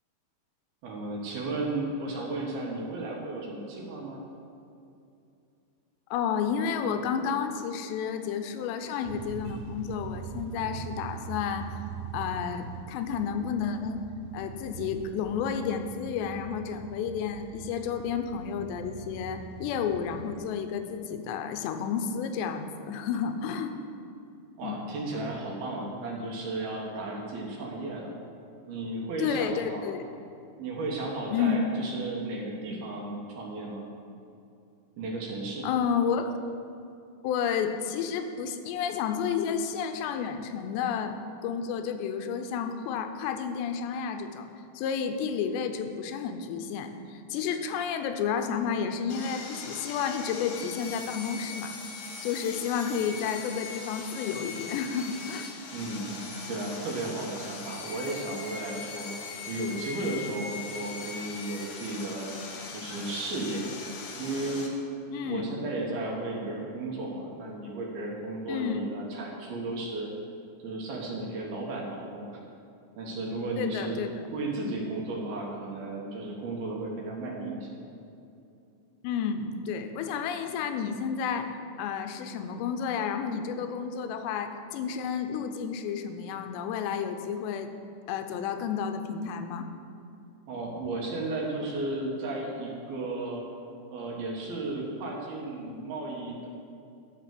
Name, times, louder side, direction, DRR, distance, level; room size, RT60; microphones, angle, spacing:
voice 1, 0.8-4.2 24.6-28.1 28.7-29.9 30.6-33.9 35.0-35.7 55.7-56.2 56.5-59.1 59.4-62.3 62.7-63.7 64.2-64.8 65.2-70.1 70.6-72.4 73.0-74.0 74.3-77.8 90.5-93.4 93.9-96.5, right 2 dB, 65° right, -2 dB, 3.0 m, -34 dB
voice 2, 6.1-11.7 12.1-14.1 14.3-23.7 24.6-24.8 29.2-30.0 31.3-31.6 35.6-36.3 37.2-44.5 44.8-51.7 52.2-55.5 65.1-65.5 68.5-68.8 73.6-74.3 79.0-81.5 81.8-87.7 88.1-89.7, left 7 dB, 80° left, 7 dB, 2.8 m, -31 dB
sound 1, 9.0-20.4, right 8 dB, 85° right, 2.7 m, -43 dB
Sawing, 49.1-64.7, left 5 dB, 65° left, 2.3 m, -40 dB
12.0 x 6.0 x 7.5 m, 2.6 s
omnidirectional pair, 5.2 m